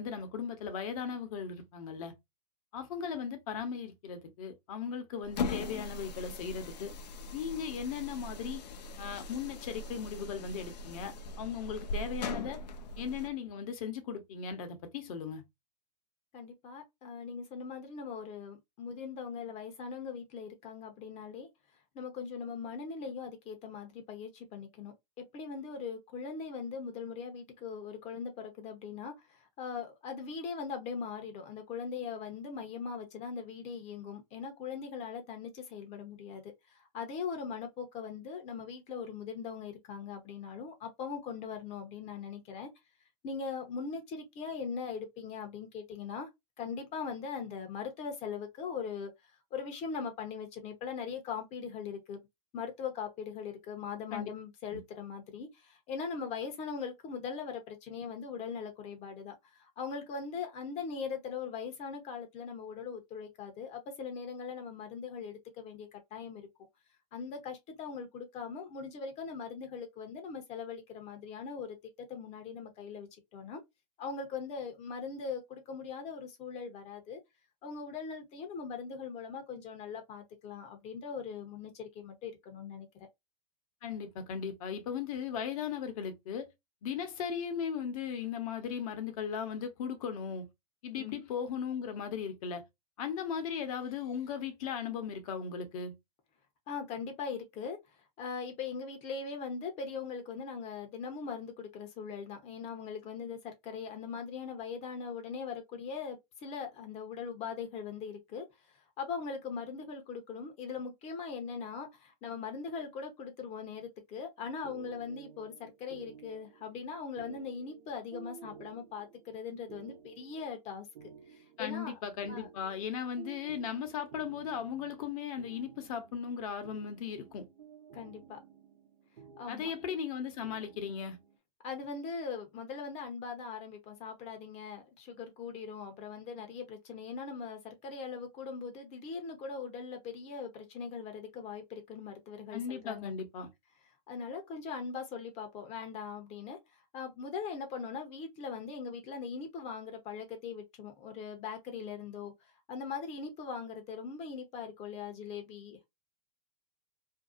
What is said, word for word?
வந்து நம்ம குடும்பத்துல வயதானவர்கள் இருப்பாங்கல்ல, அவங்கள வந்து பராமரிக்கிறதுக்கு, அவங்களுக்கு வந்து தேவையானவைகள செய்றதுக்கு, நீங்க என்னென்ன மாதிரி அ முன்னெச்சரிக்கை முடிவுகள் வந்து எடுப்பீங்க? அவங்க உங்களுக்கு தேவையானத என்னென்ன நீங்க வந்து செஞ்சு குடுப்பீங்கன்றத பத்தி சொல்லுங்க. கண்டிப்பா. அ நீங்க சொன்ன மாதிரி நம்ம ஒரு முதிர்ந்தவங்க, இல்ல வயசானவங்க வீட்ல இருக்காங்க அப்படின்னாலே, நம்ம கொஞ்சம் நம்ம மனநிலையும் அதுக்கேத்த மாதிரி பயிற்சி பண்ணிக்கணும். எப்படி வந்து ஒரு குழந்தை வந்து முதல் முறையா வீட்டுக்கு ஒரு குழந்தை பொறக்குது அப்படின்னா, அ அது வீடே வந்து அப்படியே மாறிடும். அந்த குழந்தைய வந்து மையமா வச்சு தான் அந்த வீடே இயங்கும். ஏன்னா, குழந்தைகளால தன்னிச்சு செயல்பட முடியாது. அதே ஒரு மனப்போக்க வந்து நம்ம வீட்ல ஒரு முதிர்ந்தவங்க இருக்காங்க அப்படின்னாலும், அப்பவும் கொண்டு வரணும் அப்படின்னு நான் நினைக்கிறேன். நீங்க முன்னெச்சரிக்கையா என்ன எடுப்பீங்க அப்படின்னு கேட்டீங்கன்னா, கண்டிப்பா வந்து அந்த மருத்துவ செலவுக்கு ஒரு ஒரு விஷயம் நம்ம பண்ணி வச்சிரணும். இப்பலாம் நெறைய காப்பீடுகள் இருக்கு. மருத்துவ காப்பீடுகள் இருக்கு. மாதம் கண்டிப் மாதம் செலுத்துற மாதிரி. ஏன்னா நம்ம வயசானவங்களுக்கு முதல்ல வர பிரச்சனையே வந்து உடல்நல குறைபாடு தான். அவங்களுக்கு வந்து அந்த நேரத்துல ஒரு வயசான காலத்துல நம்ம உடல் ஒத்துழைக்காது. அப்ப சில நேரங்கள்ல நம்ம மருந்துகள் எடுத்துக்க வேண்டிய கட்டாயம் இருக்கும். அந்த கஷ்டத்த அவங்களுக்கு குடுக்காம, முடிஞ்ச வரைக்கும் அந்த மருந்துகளுக்கு வந்து நம்ம செலவழிக்கிற மாதிரியான ஒரு திட்டத்த முன்னாடியே நம்ம கையில வச்சுக்கிட்டோம்னா, அவங்களுக்கு வந்து மருந்து குடுக்க முடியாத ஒரு சூழல் வராது. அவங்க உடல் நலத்தையும் நம்ம மருந்துகள் மூலமா கொஞ்சம் நல்லா பார்த்துக்கலாம் அப்படின்ற ஒரு முன்னெச்சரிக்கை மட்டும் இருக்கணும்னு நெனைக்கிறேன். கண்டிப்பா, கண்டிப்பா. இப்ப வந்து வயதானவர்களுக்கு தினசரியுமே வந்து இந்த மாதிரி மருந்துகள்லாம் வந்து குடுக்கணும். இப்டி இப்டி ம். போகணுங்கிற மாதிரி இருக்குல்ல. அந்த மாதிரி ஏதாவது உங்க வீட்ல அனுபவம் இருக்கா உங்களுக்கு? ஆ கண்டிப்பா இருக்கு. அ இப்ப எங்க வீட்லயவே வந்து பெரியவங்களுக்கு வந்து நாங்க தினமும் மருந்து குடுக்குற சூழல் தான். ஏன்னா, அவங்களுக்கு வந்து இந்த சர்க்கரை அந்த மாதிரியான வயதான உடனே வரக்கூடிய சில அந்த உடல் உபாதைகள் வந்து இருக்கு. அப்ப அவங்களுக்கு மருந்துகள் குடுக்கணும். இதுல முக்கியமா என்னன்னா, நம்ம மருந்துகள் கூட குடுத்துருவோம் நேரத்துக்கு. ஆனா, அவங்கள வந்து இப்போ ஒரு சர்க்கரை இருக்கு அப்டின்னா, அவங்கள வந்து அந்த இனிப்பு அதிகமா சாப்பிடாம பாத்துக்கிறதுன்றது வந்து பெரிய டாஸ்க்கு. ஏன்னா கண்டிப்பா, அ கண்டிப்பா. ஏன்னா வந்து நம்ம சாப்பிடும்போது அவங்களுக்குமே அந்த இனிப்பு சாப்பிடணுங்கிற ஆர்வம் வந்து இருக்கும். கண்டிப்பா. அத ஆமா. எப்படி நீங்க வந்து சமாளிக்கிறீங்க? அது வந்து முதல்ல வந்து அன்பா தான் ஆரம்பிப்போம். சாப்பிடாதீங்க, சுகர் கூடிரும். அப்புறம் வந்து நெறைய பிரச்சனை. ஏன்னா நம்ம சர்க்கரை அளவு கூடும்போது, திடீர்னு கூட உடல்ல பெரிய பிரச்சனைகள் வரதுக்கு வாய்ப்பு இருக்குன்னு மருத்துவர்கள் கண்டிப்பா, சொல்றாங்க. கண்டிப்பா. அதனால கொஞ்சம் அன்பா சொல்லி பார்ப்போம். வேண்டாம் அப்படின்னு. அ முதல்ல என்ன பண்ணோம்னா, வீட்ல வந்து எங்க வீட்ல அந்த இனிப்பு வாங்குற பழக்கத்தையே விட்டுருவோம். ஒரு பேக்கரில இருந்தோ, அந்த மாதிரி இனிப்பு வாங்குறது ரொம்ப இனிப்பா இருக்கும் இல்லையா? ஜிலேபி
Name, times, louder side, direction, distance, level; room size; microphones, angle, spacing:
voice 1, 0.0-2.1 2.7-6.9 7.3-8.6 9.0-12.6 13.0-15.4 54.1-54.3 54.7-54.8 83.8-86.5 86.8-90.4 90.8-92.6 93.0-95.9 121.6-127.4 129.5-131.2 142.5-143.5, left 7 dB, 55° left, 0.9 m, -37 dB
sound 1, 5.2-13.3, left 3 dB, 80° left, 0.5 m, -40 dB
voice 2, 16.3-21.5 21.9-42.7 43.2-46.3 46.6-49.1 49.5-52.2 52.5-66.4 67.1-73.6 74.0-77.2 77.6-82.9 91.0-91.2 96.7-97.8 98.2-108.4 109.0-120.8 121.3-121.9 122.3-122.5 127.9-128.4 129.4-129.7 131.6-143.1 144.1-146.6 146.9-152.3 152.7-155.8, left 6 dB, 30° left, 0.8 m, -40 dB
sound 2, 114.6-131.4, right 7 dB, 70° right, 0.8 m, -54 dB
2.6 x 2.3 x 2.5 m
hypercardioid pair, 115°, 21 cm